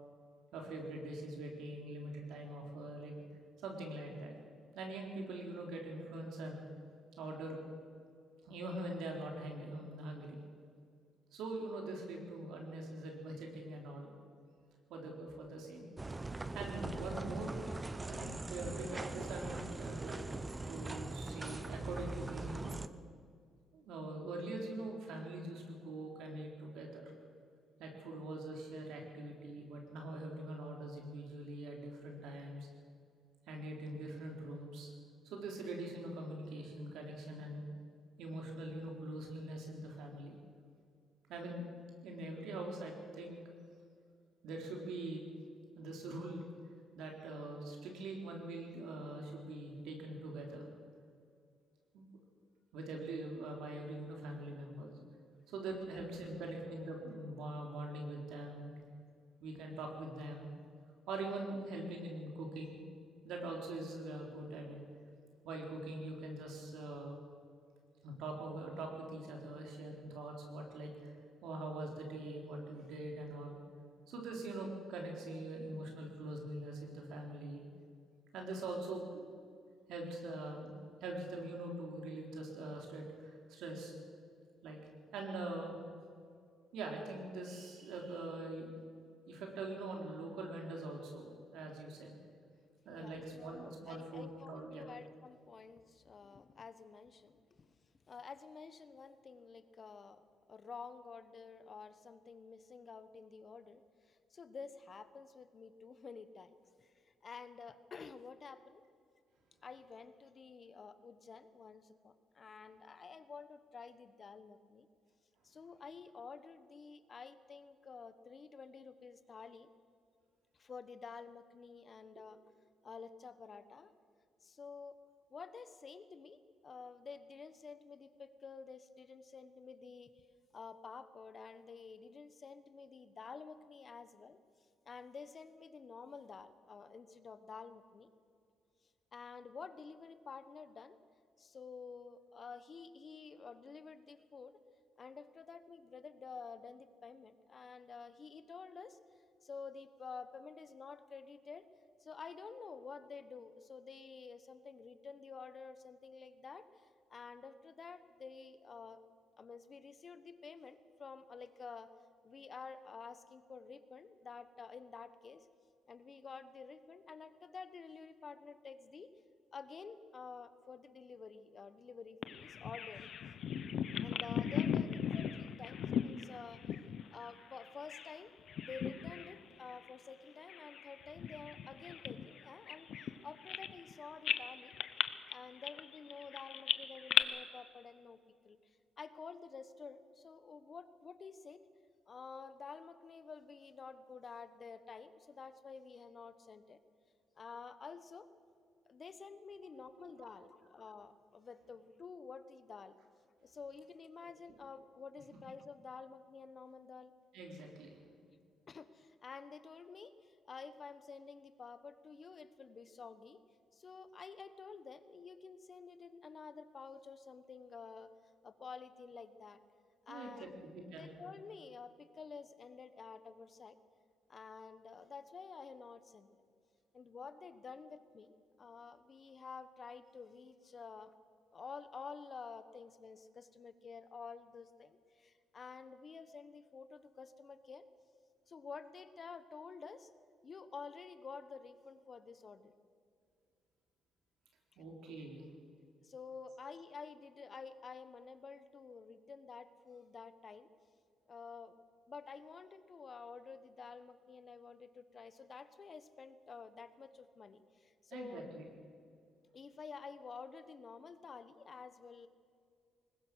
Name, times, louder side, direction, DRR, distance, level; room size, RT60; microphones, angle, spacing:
voice 1, 0.5-3.2 3.6-4.3 4.7-6.6 7.2-7.6 8.4-10.4 11.3-14.1 14.9-15.9 16.5-17.7 18.1-20.2 20.7-22.7 23.7-27.1 27.8-32.7 33.5-34.9 35.2-37.6 38.2-40.4 41.3-41.6 42.0-43.4 44.4-45.2 45.8-46.4 46.9-50.6 51.9-52.1 52.7-55.0 55.5-58.8 59.4-60.5 61.1-62.8 63.2-64.8 65.4-67.2 68.0-71.2 71.4-73.6 74.1-77.7 78.3-79.2 79.9-80.8 81.0-83.9 84.6-84.8 85.1-85.8 86.7-88.7 89.3-92.1 92.9-94.8 200.0-200.1 207.3-207.9 220.1-221.1 244.8-245.5 258.1-258.7, right 2 dB, 85° right, 1 dB, 4.1 m, -43 dB
Bicycle Riding Circles Gravel Stops, 16.0-22.9, right 2 dB, 20° right, 0.9 m, -41 dB
voice 2, 92.9-97.7 98.1-100.2 100.5-108.8 109.6-114.9 115.4-119.7 120.5-122.4 122.8-123.9 124.4-125.0 125.3-130.3 130.5-134.4 134.8-138.1 139.1-141.0 141.4-144.6 145.0-149.0 149.4-151.7 152.0-156.7 157.1-159.0 159.4-161.9 162.2-165.5 165.9-169.1 169.5-173.1 174.0-176.6 177.1-178.3 178.6-184.7 185.3-188.2 188.4-188.6 189.0-191.6 192.1-196.8 197.4-198.3 198.9-203.0 203.4-207.1 208.7-213.4 213.7-218.1 218.4-219.6 220.1-220.6 220.9-223.8 224.3-226.3 226.9-231.1 231.5-237.8 238.5-240.1 240.4-242.7 246.0-250.7 251.3-251.8 252.1-258.5 259.5-262.3, left 5 dB, 45° left, 12 dB, 1.2 m, -51 dB
Bird vocalization bird call bird song, 172.2-178.2 178.5-179.4 179.7-179.9 180.5-183.9 184.2-187.2, left 9 dB, 65° left, 0.8 m, -37 dB
20.5 x 19.5 x 6.4 m, 2.2 s
cardioid pair, 90°, 0 cm